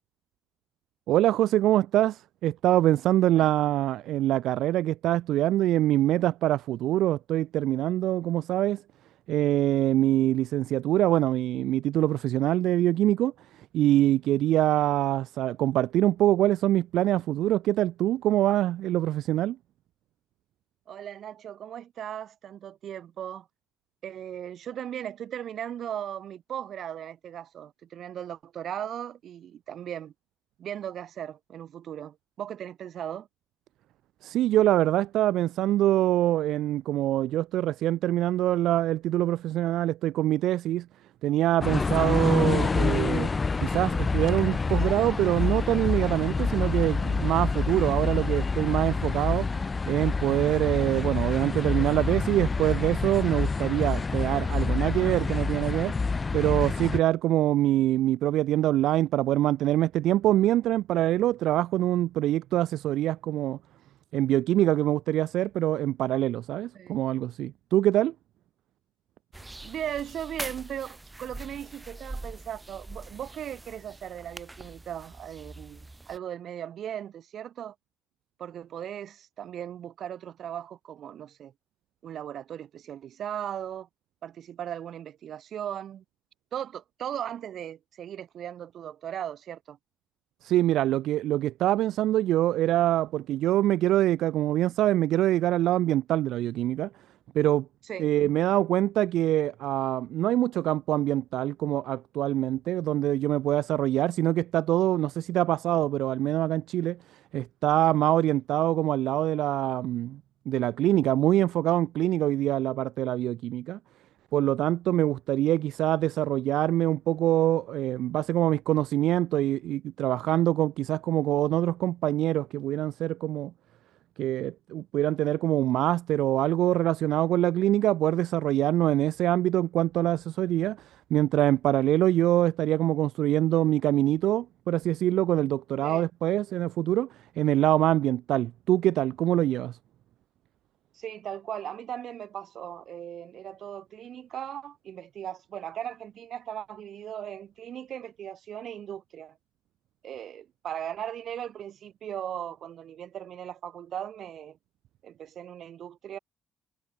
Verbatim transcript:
Hola José, ¿cómo estás? He estado pensando en la, en la carrera que estaba estudiando y en mis metas para futuro. Estoy terminando, como sabes, eh, mi licenciatura, bueno, mi, mi título profesional de bioquímico y quería sa- compartir un poco cuáles son mis planes a futuros. ¿Qué tal tú? ¿Cómo vas en lo profesional? Hola Nacho, ¿cómo estás? Tanto tiempo. Eh, yo también estoy terminando mi posgrado en este caso. Estoy terminando el doctorado y también viendo qué hacer en un futuro. ¿Vos qué tenés pensado? Sí, yo la verdad estaba pensando en, como yo estoy recién terminando la- el título profesional, estoy con mi tesis, tenía pensado eh, quizás estudiar un posgrado, pero no tan inmediatamente, sino que más a futuro. Ahora lo que estoy más enfocado en poder, eh, bueno, obviamente terminar la tesis, después de eso me gustaría crear algo, nada que ver, que no tiene nada que ver, pero sí crear como mi, mi propia tienda online para poder mantenerme este tiempo, mientras en paralelo trabajo en un proyecto de asesorías como en bioquímica que me gustaría hacer, pero en paralelo, ¿sabes? Sí. Como algo así. ¿Tú qué tal? Bien, yo bien, pero con lo que me dijiste estaba pensando, vo- ¿vos qué querés hacer de la bioquímica? Eh, algo del medio ambiente, ¿cierto? Porque podés también buscar otros trabajos como, no sé, un laboratorio especializado, participar de alguna investigación, todo, to- todo antes de seguir estudiando tu doctorado, ¿cierto? Sí, mira, lo que, lo que estaba pensando yo era, porque yo me quiero dedicar, como bien sabes, me quiero dedicar al lado ambiental de la bioquímica, pero Sí, eh, me he dado cuenta que ah, no hay mucho campo ambiental como actualmente donde yo me pueda desarrollar, sino que está todo, no sé si te ha pasado, pero al menos acá en Chile está más orientado como al lado de la, mm, de la clínica, muy enfocado en clínica hoy día la parte de la bioquímica. Por lo tanto, me gustaría quizás desarrollarme un poco eh, en base como a mis conocimientos y, y trabajando con quizás como con otros compañeros que pudieran ser como que pudieran tener como un máster o algo relacionado con la clínica, poder desarrollarnos en ese ámbito en cuanto a la asesoría, mientras en paralelo yo estaría como construyendo mi caminito, por así decirlo, con el doctorado sí, después en el futuro, en el lado más ambiental. ¿Tú qué tal? ¿Cómo lo llevas? sí, tal cual. A mí también me pasó. Eh, era todo clínica, investigación. Bueno, acá en Argentina está más dividido en clínica, investigación e industria. Eh, para ganar dinero al principio, cuando ni bien terminé la facultad, me empecé en una industria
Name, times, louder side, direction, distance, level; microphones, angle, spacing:
voice 1, 1.1-8.8 9.3-13.3 13.7-19.6 34.2-40.9 41.2-43.3 43.6-49.5 49.9-55.9 56.3-63.6 64.1-68.1 90.4-96.9 97.3-97.7 98.0-110.2 110.5-113.8 114.3-123.5 124.2-137.1 137.4-139.8, right 14 dB, 85° right, 0.5 m, -24 dB
voice 2, 20.9-23.5 24.0-30.1 30.6-33.3 66.7-67.0 69.6-77.7 78.4-81.5 82.0-83.9 84.2-86.0 86.5-89.8 97.9-98.1 135.8-136.0 140.9-149.4 150.0-154.6 155.0-156.2, right 10 dB, 65° right, 1.2 m, -38 dB
sound 1, 41.6-57.0, left 4 dB, 30° left, 0.4 m, -27 dB
sound 2, 69.3-76.2, right 2 dB, 15° right, 3.2 m, -43 dB
cardioid pair, 90°, 0 cm